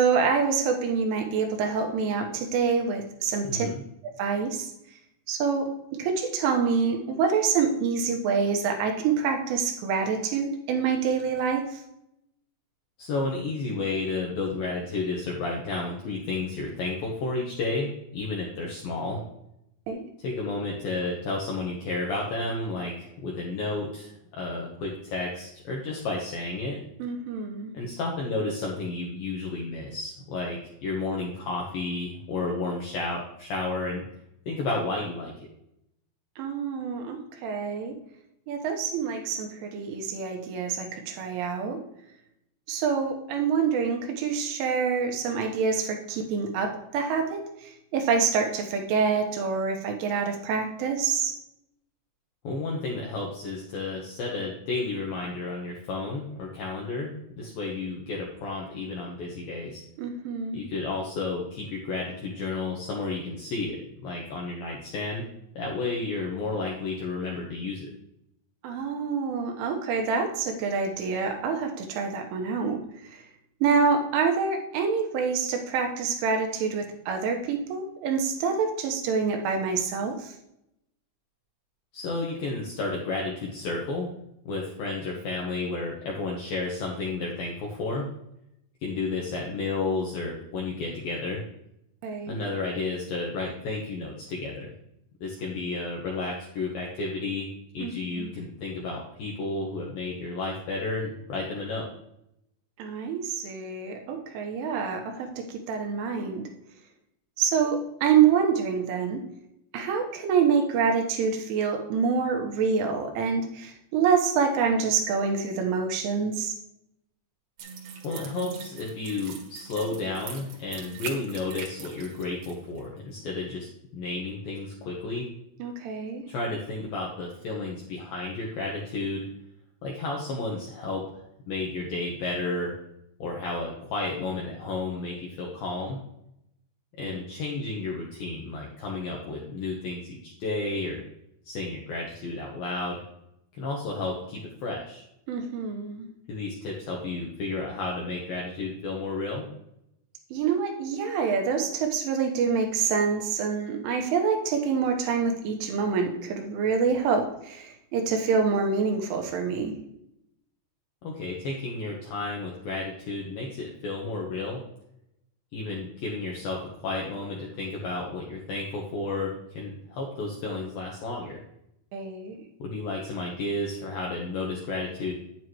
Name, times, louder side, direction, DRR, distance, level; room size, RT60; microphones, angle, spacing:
voice 1, 0.0-3.7 4.0-4.7 5.3-5.7 6.0-11.8 19.9-20.1 27.0-27.7 36.4-38.0 38.5-41.8 42.7-51.4 60.0-60.6 68.6-73.2 73.6-80.4 92.0-92.4 97.8-98.3 102.8-106.5 107.4-109.2 109.7-116.5 125.6-126.2 137.0-137.2 145.3-146.1 150.3-159.7 171.9-172.4, right 5 dB, 80° right, 3 dB, 3.6 m, -26 dB
voice 2, 3.4-3.8 13.0-19.2 20.2-26.8 27.7-34.1 34.5-35.3 52.4-59.8 60.5-65.3 65.5-67.9 81.9-84.1 84.5-88.1 88.8-91.4 92.3-94.7 95.2-97.5 97.7-101.9 118.0-125.3 126.3-129.3 129.8-132.7 133.2-136.0 137.0-141.0 141.4-143.0 143.6-145.0 146.3-149.5 161.0-164.6 165.5-171.4 172.6-175.1, left 3 dB, 75° left, -1 dB, 2.2 m, -32 dB
sound 1, 117.6-122.5 122.8-122.9, right 4 dB, 60° right, 3.0 m, -41 dB
9.1 x 9.1 x 3.1 m, 0.80 s
omnidirectional pair, 5.7 m